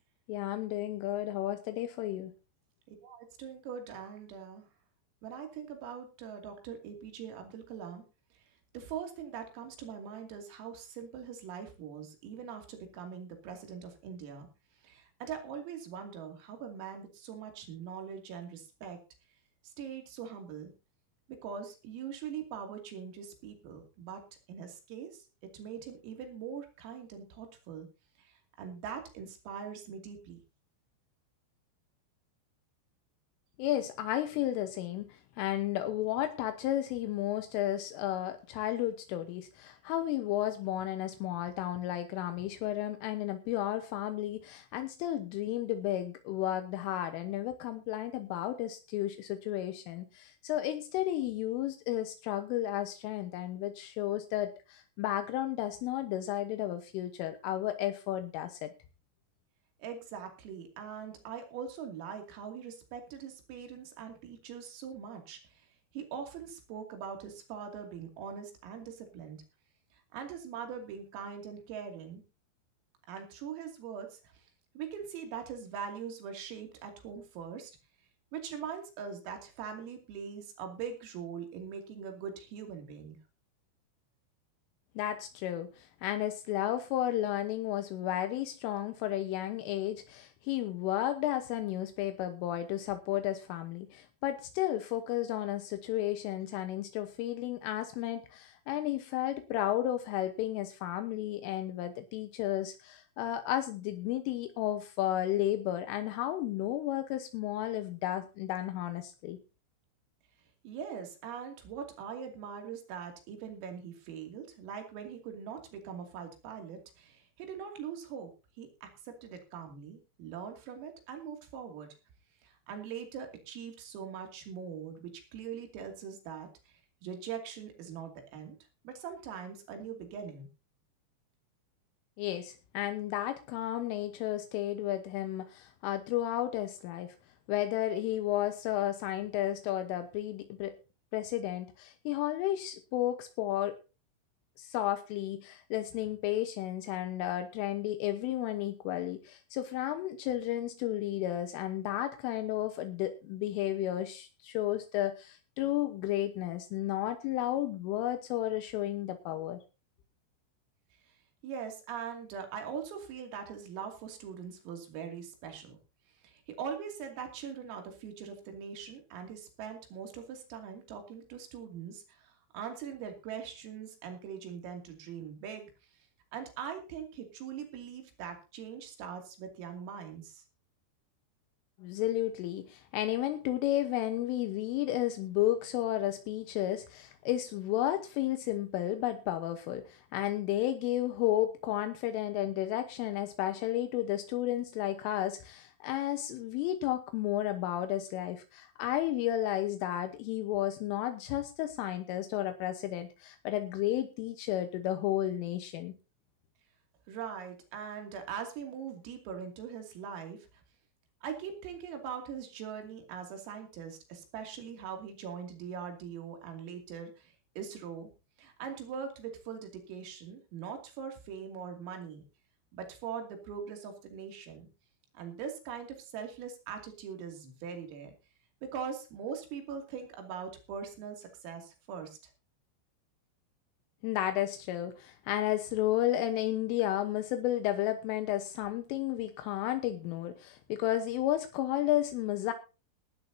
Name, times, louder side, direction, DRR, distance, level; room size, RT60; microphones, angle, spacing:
voice 1, 0.3-2.3 33.6-58.7 85.0-109.4 132.2-137.2 137.5-140.8 141.1-143.8 144.6-159.6 181.8-205.9 234.0-242.5, left 13 dB, 80° left, 7 dB, 3.5 m, -32 dB
voice 2, 3.0-4.7 5.2-8.0 8.7-14.5 14.8-19.0 19.6-20.7 21.3-24.2 24.5-27.9 28.2-30.4 59.8-65.6 65.9-69.4 69.9-72.2 73.1-74.4 74.8-77.7 78.3-83.2 110.7-118.3 118.6-121.9 122.4-128.6 128.9-130.5 161.4-165.8 166.2-175.7 176.3-180.4 207.1-210.6 211.2-218.1 218.4-222.2 222.7-224.7 225.2-228.1 228.6-232.2, right 7 dB, 85° right, 4 dB, 5.3 m, -42 dB
19.0 x 12.5 x 2.8 m, 0.31 s
omnidirectional pair, 5.9 m